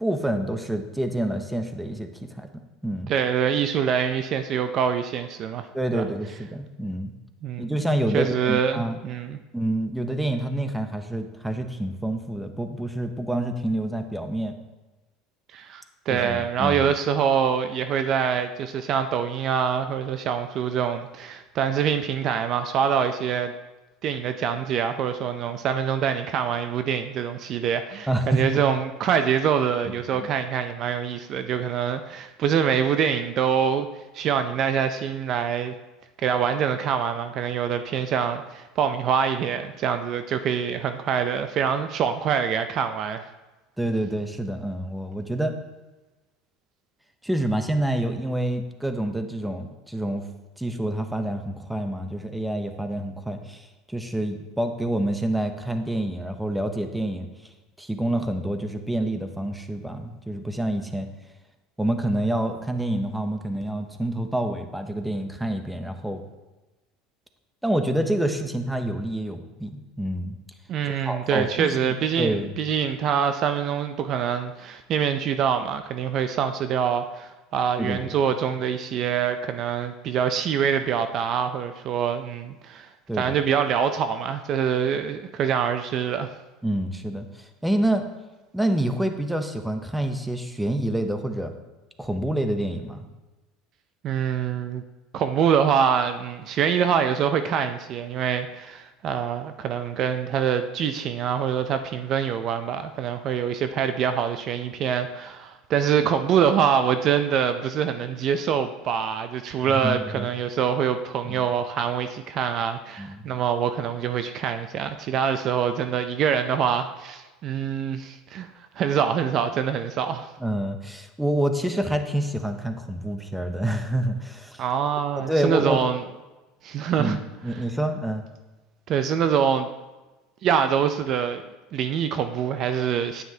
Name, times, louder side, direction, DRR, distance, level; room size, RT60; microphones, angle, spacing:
voice 1, 0.0-2.1 2.4-3.1 5.7-7.1 7.6-9.0 9.5-14.5 16.1-16.9 28.1-28.6 30.1-30.3 43.8-45.5 47.2-50.2 50.6-57.3 57.8-61.1 61.8-66.2 67.6-70.4 70.8-72.5 77.8-78.1 83.1-83.3 86.6-88.0 88.5-91.5 92.0-93.0 109.7-110.3 111.3-111.4 113.0-113.3 120.4-124.6 125.2-125.8 127.0-128.2, right 1 dB, 5° right, 7 dB, 0.7 m, -27 dB
voice 2, 3.1-6.0 7.4-7.8 8.1-9.4 15.5-23.5 24.0-35.7 36.2-43.2 70.7-82.9 83.2-86.3 94.0-94.8 95.1-118.5 118.8-120.3 124.6-126.0 126.6-127.2 127.5-127.6 128.9-129.7 130.4-131.4 131.7-133.2, right 7 dB, 40° right, 9 dB, 0.4 m, -25 dB
9.5 x 9.1 x 2.8 m, 1.1 s
cardioid pair, 145°, 0 cm